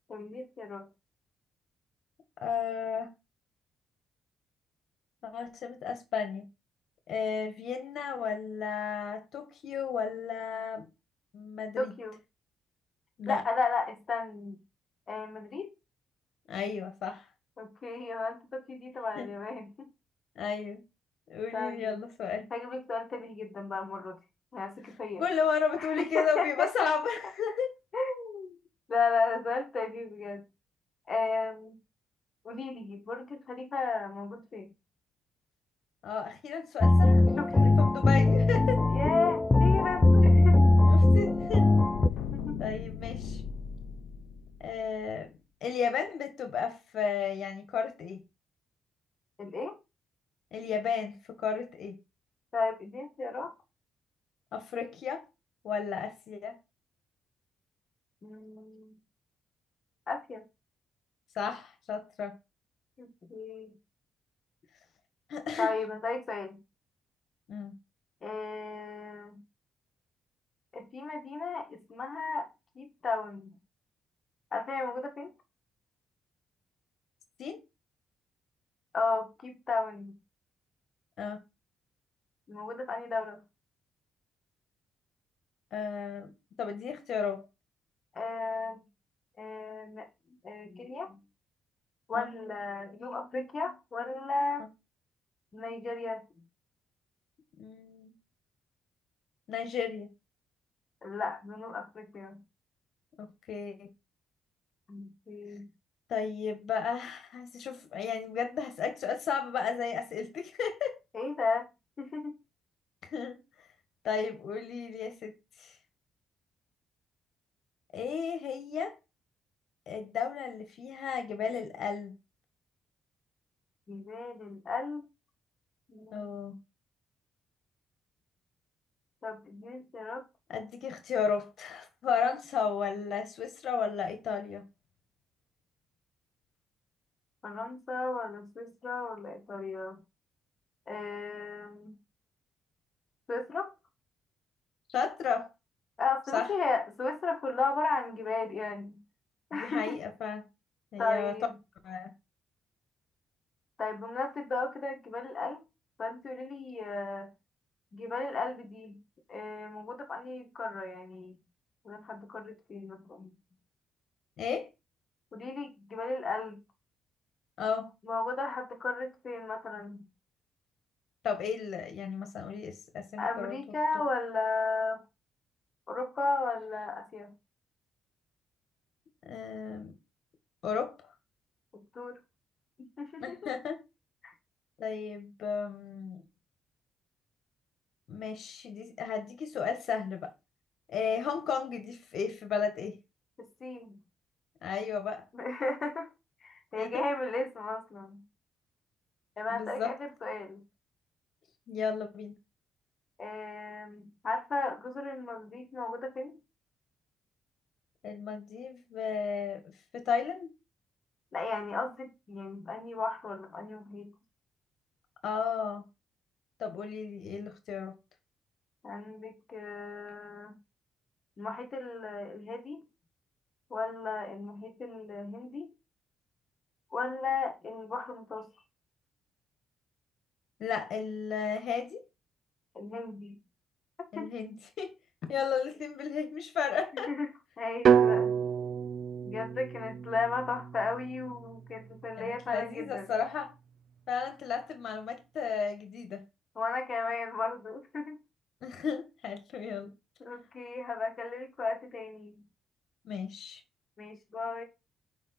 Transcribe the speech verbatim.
كمبيوتر. آه عاصمة أسبانيا. آه فيينا ولا طوكيو ولا مدريد؟ طوكيو. لا لا. لا لا استني. آه مدريد. أيوة صح. اوكي، هو انت طوكيو دي طبعا اليابان. أيوة. قولي طيب يلا سؤال. هجيب لك سؤال تافه جدا بقى المرة دي، هحسك كفاية. كل مرة بتقولي كده وبيبقى صعب. لا لا سؤال تافه بجد. آم، قولي لي برج الخليفة موجود فين؟ اه أخيرا سؤال سهل. برج خليفة في دبي. ياه ليه بس؟ شفتي؟ طيب ماشي. آه اليابان بتبقى في يعني قارة ايه؟ الايه؟ اليابان في قارة ايه؟ طيب اديني اختيارات. أفريقيا ولا آسيا؟ مم، آسيا. صح شاطرة. اوكي. طيب هسألك سؤال. مم. آم، في مدينة اسمها كيب تاون، عارفة هي موجودة فين؟ الصين؟ اه كيب تاون اه موجودة في أنهي دولة؟ آه، طب اديني اختيارات. آه، آه، م- آه، كينيا مم. ولا جنوب أفريقيا ولا آه. نيجيريا؟ مم. نيجيريا. لا جنوب أفريقيا. اوكي اوكي. طيب بقى عايزة اشوف يعني بجد هسألك سؤال صعب بقى زي اسئلتك. ايه ده؟ طيب قولي لي يا ستي، ايه هي الدولة اللي فيها جبال الألب؟ جبال الألب. اه طب اديني اختيارات. اديك اختيارات. فرنسا ولا سويسرا ولا ايطاليا؟ فرنسا ولا سويسرا ولا إيطاليا؟ آم، سويسرا. شاطرة. اه اصل بصي صح هي سويسرا كلها عبارة عن جبال يعني. دي حقيقة فعلا. هي طيب تحفة. طيب بمناسبة بقى كده جبال الألب، فانت قوليلي آه، جبال الألب دي آه، موجودة في أنهي قارة يعني؟ موجودة في حد قارة فين مثلا؟ ايه قوليلي جبال الألب اه موجودة لحد قارة فين مثلا؟ طب ايه ال... يعني مثلا قولي اس- اسامي قارات أمريكا وبتاع. ولا أوروبا ولا آسيا؟ أم، اوروبا. دكتور. طيب أم، ماشي دي هديكي سؤال سهل بقى. إيه هونج كونج دي في ايه في بلد ايه؟ في الصين. ايوه بقى. هي جاية من الاسم أصلا. يبقى هسألك بالظبط. آخر سؤال. يلا بينا. آم، عارفة جزر المالديف موجودة فين؟ المالديف آه، في تايلاند. لا يعني قصدك يعني في أنهي بحر ولا في أنهي محيط؟ اه طب قولي لي ايه الاختيارات. عندك آه، المحيط ال- الهادي ولا المحيط الهندي ولا البحر المتوسط؟ لا الهادي. الهندي. الهندي. يلا الاتنين بالهي مش فارقة. ايوه بجد كانت لعبة تحفة قوي وكانت مسلية كانت فعلا لذيذة جدا. الصراحة. فعلا طلعت بمعلومات آه، جديدة. وانا كمان برضو. حلو يلا. اوكي هبقى اكلمك في وقت تاني. ماشي. ماشي باي.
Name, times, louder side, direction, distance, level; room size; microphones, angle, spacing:
voice 1, 0.1-0.9 11.8-12.2 13.3-14.6 15.1-15.7 17.6-19.9 21.5-22.0 22.4-24.2 24.5-25.3 25.8-26.9 27.9-28.6 28.9-30.4 31.1-31.8 32.4-34.7 37.1-37.7 38.9-40.6 42.3-42.6 49.4-49.8 52.5-53.5 58.2-59.0 60.1-60.4 63.0-63.8 65.6-66.6 68.2-69.4 70.7-72.5 72.7-73.6 74.5-75.3 78.9-80.1 82.5-83.4 88.1-88.8 89.4-91.2 92.1-94.6 95.5-96.2 101.0-102.4 104.9-105.7 111.1-111.7 112.0-112.3 123.9-125.0 125.9-126.3 129.2-130.2 137.4-140.0 140.9-142.0 143.3-143.7 146.0-149.0 149.5-150.0 151.0-151.6 153.8-155.6 156.0-157.3 157.9-159.0 159.3-161.4 161.8-163.3 165.3-166.6 168.0-170.1 173.2-175.0 175.9-177.3 181.7-182.2 182.8-183.5 184.2-184.3 193.4-194.0 195.3-196.1 196.4-198.2 199.4-200.6 203.2-206.4 211.3-214.1 218.8-220.6 221.4-222.8 223.7-225.7 226.9-228.5 232.7-233.4 234.2-234.3 237.1-237.3 237.6-238.3 239.2-243.1 246.5-248.2 250.2-252.4 254.0-254.6, left 4 dB, 45° left, 1.6 m, -35 dB
voice 2, 2.4-3.1 5.2-6.5 7.1-10.9 11.3-11.9 13.2-13.4 16.5-17.2 19.2-19.3 20.3-20.8 21.3-22.5 25.2-27.7 36.0-38.9 40.9-41.7 42.6-43.4 44.6-48.2 50.5-51.9 54.5-55.2 55.6-56.6 61.3-62.3 65.3-65.7 67.5-67.7 77.4-77.6 81.2-81.4 85.7-86.3 86.6-87.4 92.1-92.3 97.6-98.1 99.5-100.1 103.2-103.9 106.1-111.0 113.0-113.4 114.0-115.3 115.6-115.7 117.9-118.9 119.9-122.1 126.1-126.6 130.5-134.6 144.9-145.5 146.3-146.5 149.5-150.4 150.9-151.3 151.8-152.1 164.4-164.7 167.6-167.9 171.2-173.6 179.2-179.9 180.6-180.9 183.2-183.8 184.8-186.2 188.1-190.3 190.9-193.0 194.6-195.2 196.8-197.0 199.5-199.9 201.7-202.3 208.0-209.6 209.9-210.5 215.2-215.9 216.6-217.9 230.6-232.0 234.1-234.9 235.2-237.1 242.2-243.5 244.1-246.2 248.6-249.9 253.0-253.6, left 6 dB, 70° left, 1.4 m, -33 dB
sound 1, 36.8-42.1, left 2 dB, 20° left, 0.3 m, -21 dB
sound 2, 39.6-45.0, left 7 dB, 85° left, 0.5 m, -38 dB
sound 3, 237.8-241.9, right 7 dB, 60° right, 0.4 m, -28 dB
5.1 x 5.1 x 4.0 m
cardioid pair, 90°, 0 cm